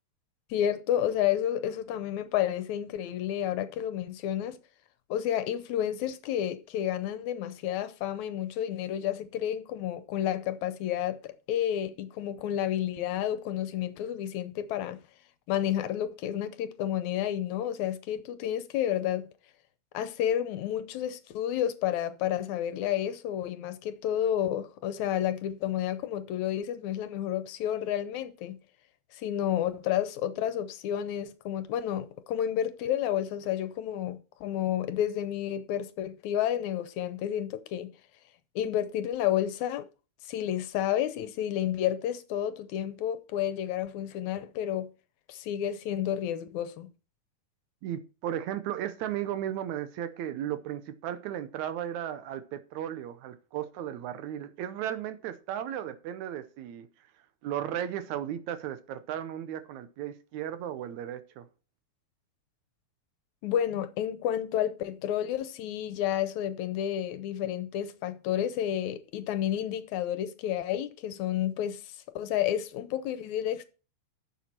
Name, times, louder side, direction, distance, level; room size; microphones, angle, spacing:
voice 1, 0.5-4.6 5.1-15.0 15.5-19.3 19.9-28.6 29.1-37.9 38.6-39.9 40.2-44.9 45.3-46.9 63.4-73.6, left 11 dB, 75° left, 2.0 m, -30 dB
voice 2, 47.8-56.9 57.4-61.5, right 11 dB, 75° right, 2.0 m, -35 dB
10.5 x 7.1 x 4.3 m
omnidirectional pair, 3.5 m